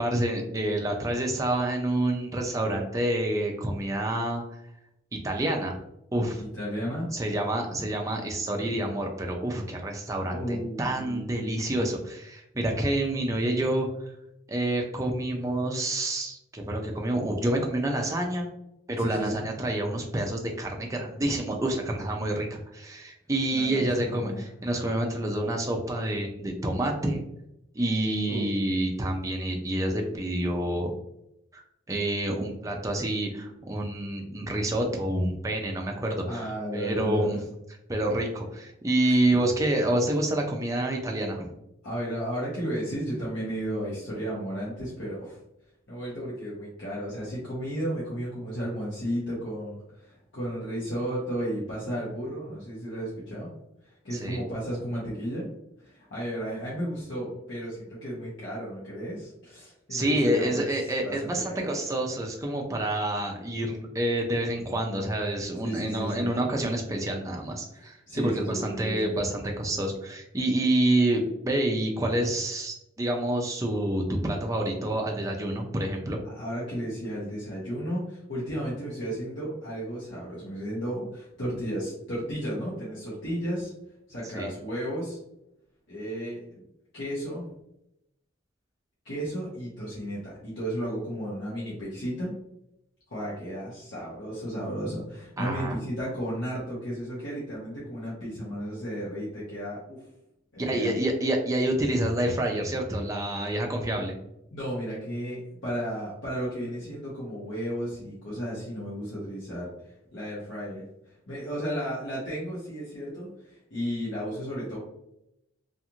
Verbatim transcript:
Parce, eh, la otra vez estaba en un restaurante de comida italiana. Uf, Italiana. se llama, se llama Storie di Amor, pero uf, qué restaurante tan Uh, delicioso. Mira que mi novia y yo eh, comimos, ¿qué fue lo que comimos? Uh, yo me comí una lasaña, pero sí, la sí, sí. lasaña traía unos pedazos de carne grandísimos. Uy, la carne estaba muy rica. Y ella se come, Uh, y nos comemos entre los dos una sopa de, de tomate uh, y también e- y ella se pidió eh, un plato así, un, un risotto, un pene, no me acuerdo, ah, ya, ya, pero, ya. pero rico. ¿Y vos qué? ¿A vos te gusta la comida italiana? A ver, ahora que lo decís, yo también he ido a Historia de Amor antes, pero uf, no he vuelto porque es muy caro. O sea, sí he comido, me he comido como un salmoncito con, con un risotto y pasa al burro, no sé si lo has escuchado, que es como Sí. pasas con mantequilla. A ver, a, a mí me gustó, pero siento que es muy caro, ¿no crees? Siento que Sí, Historia de es, Amor e- es e- es bastante bastante caro. costoso, es como para ir eh, de vez en cuando, o sea, es Sí, un, sí, en, sí, o- en sí. una ocasión especial nada más. Sí, Sí, porque es sí, sí, sí, sí, bastante, sí. bastante costoso. Y, y ve, ¿y cuál es, digamos, tu, tu plato favorito al desayuno, por ejemplo? Ahora que le decía el desayuno, últimamente me estoy haciendo algo sabroso. Me estoy haciendo tortillas. Tortillas, ¿no? Tenés tortillas, Sí, sacas huevos, eh, queso, queso y tocineta. Y todo eso lo hago como en una mini pizzita. Joder, queda sabroso, sabroso. Una mini Ah, pizzita con harto queso. Eso queda literalmente como una pizza, mano. Eso se derrite, queda, uff, y ahí, y, elegante. y- y ahí utilizas la air fryer, ¿cierto? La vieja confiable. No, mira que para, para lo que viene siendo como huevos y cosas así, no me gusta utilizar la air fryer. Me- o sea, la, la tengo, sí es cierto, y la uso sobre todo.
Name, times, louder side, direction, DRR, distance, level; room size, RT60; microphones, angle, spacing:
voice 1, 0.0-4.6 5.1-5.8 6.1-6.4 7.1-13.9 14.5-18.5 18.9-27.2 27.7-30.9 31.5-31.6 31.9-37.4 37.9-41.5 54.1-54.5 59.9-76.2 84.3-84.5 95.4-95.8 100.6-104.1, right 1 dB, 15° right, 1 dB, 0.4 m, -28 dB
voice 2, 6.4-7.1 10.3-11.9 19.0-19.4 23.5-24.4 28.3-28.4 36.3-37.4 39.0-39.4 41.8-45.4 45.9-53.5 54.0-55.5 55.8-60.7 61.0-61.7 65.6-66.3 67.8-69.1 76.2-83.7 84.1-85.2 85.9-86.6 86.9-87.4 89.0-92.3 93.1-100.1 100.5-101.0 103.9-104.1 104.5-114.8, equal, 60° left, -8 dB, 0.9 m, -34 dB
2.4 x 2.4 x 2.9 m, 0.82 s
head